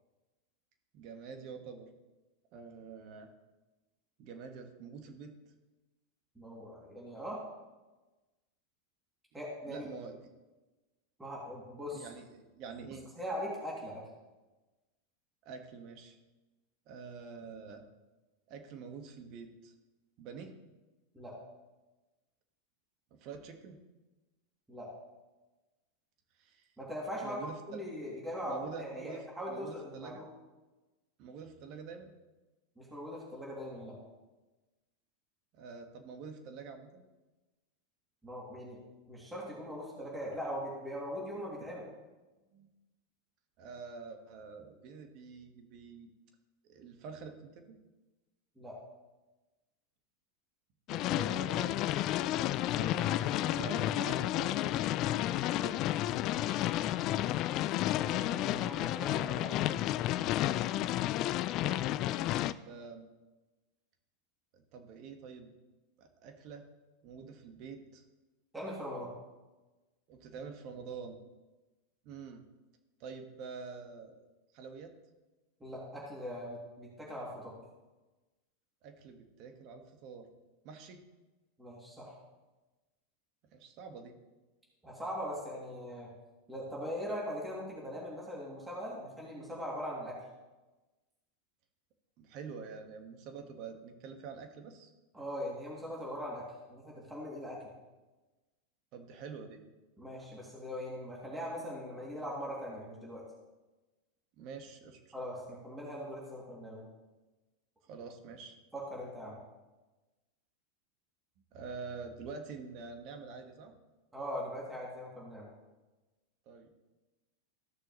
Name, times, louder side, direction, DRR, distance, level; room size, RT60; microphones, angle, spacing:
voice 1, 0.9-1.9 2.5-3.3 4.2-5.3 9.7-10.2 11.9-13.0 15.4-16.2 16.9-17.8 18.5-19.7 20.2-20.6 23.1-23.8 26.4-26.7 27.2-27.8 28.5-30.2 31.2-32.1 35.5-37.0 42.5-42.7 43.6-46.1 46.7-47.8 50.9-51.8 52.7-55.1 55.4-55.8 61.6-61.8 62.4-63.1 64.5-65.5 66.0-66.6 67.0-68.0 70.1-71.2 72.0-72.4 73.0-74.2 74.5-74.9 78.8-80.3 80.6-81.0 83.5-84.2 92.2-94.9 98.9-99.6 104.4-105.1 107.9-108.6 111.5-113.7 116.5-116.7, right 5 dB, 50° right, 5 dB, 1.5 m, -46 dB
voice 2, 6.3-7.4 9.3-9.9 11.2-12.1 13.2-14.0 21.1-21.4 24.7-24.9 26.8-27.4 27.7-30.2 32.8-34.0 38.2-38.8 39.1-41.8 48.6-48.8 57.9-59.5 68.5-69.2 75.6-77.6 81.6-82.1 84.8-86.1 86.5-90.2 95.1-97.6 100.0-103.2 105.1-106.8 108.7-109.4 114.1-115.5, equal, 10° right, -5 dB, 2.7 m, -41 dB
sound 1, 50.9-62.5, left 14 dB, 45° left, 0.4 m, -31 dB
14.5 x 6.3 x 3.1 m, 1.1 s
hypercardioid pair, 105°, 0 cm